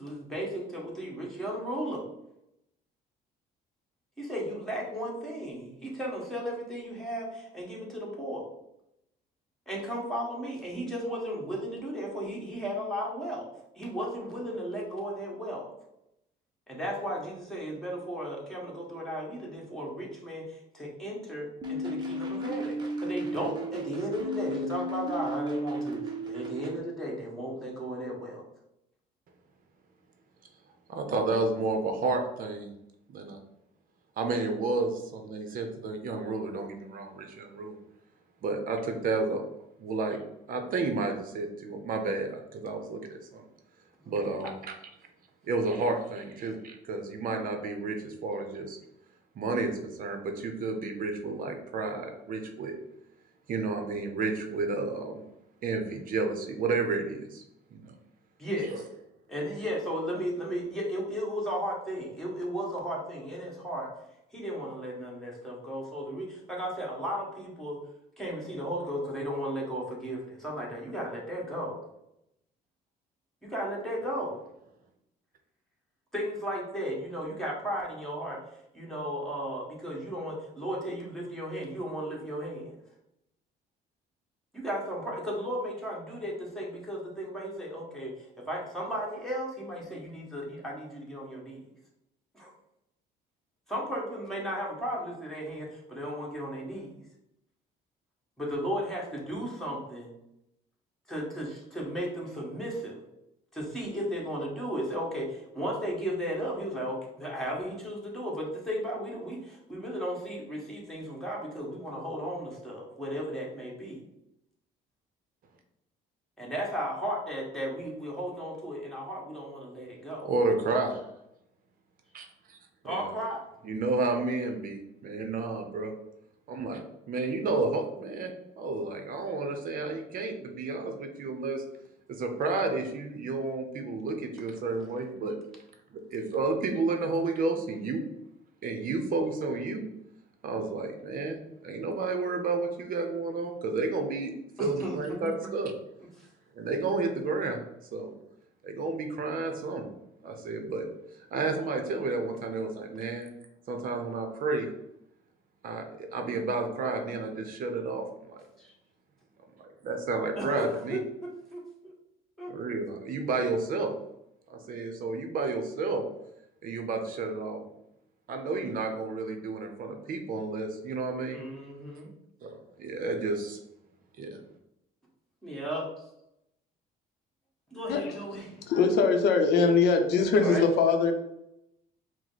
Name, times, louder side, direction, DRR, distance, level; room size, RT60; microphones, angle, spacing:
voice 1, 0.0-2.0 4.2-8.4 9.7-15.7 16.7-28.4 44.0-44.1 58.4-58.8 59.3-63.9 64.3-67.8 68.2-71.8 73.4-74.4 76.1-78.4 78.7-82.8 84.5-91.6 92.3-92.5 93.7-97.0 98.4-100.1 101.1-103.0 103.5-114.0 116.4-120.3 122.8-123.4 144.6-145.5 146.0-146.3 153.0-153.1 158.6-158.7 160.4-161.9 162.4-162.5 171.3-172.1 175.4-175.9 177.7-178.6 180.4-180.6, equal, 5° left, -4 dB, 1.5 m, -35 dB
sound 1, 21.6-26.8, right 1 dB, 25° right, 0.8 m, -34 dB
voice 2, 30.9-32.7 33.1-33.4 34.2-37.8 38.4-39.4 39.8-40.2 40.5-43.4 44.1-44.7 45.4-48.8 49.4-52.8 53.5-55.2 55.6-57.4 57.7-57.9 58.7-58.8 120.2-121.0 122.1-122.6 122.8-123.1 123.6-125.9 126.5-131.6 132.1-135.4 135.9-138.1 138.6-139.8 140.4-144.3 144.6-145.7 146.5-147.6 147.9-148.1 148.6-149.9 150.2-150.9 151.2-153.3 153.7-154.7 155.6-158.4 159.8-161.0 162.5-163.9 164.5-166.0 166.6-167.6 168.3-171.4 172.4-173.6 174.2-174.4, right 3 dB, 55° right, 5 dB, 0.7 m, -31 dB
voice 3, 178.7-181.1, left 4 dB, 75° left, 6 dB, 0.6 m, -22 dB
4.7 x 2.1 x 4.0 m, 0.83 s
cardioid pair, 110°, 17 cm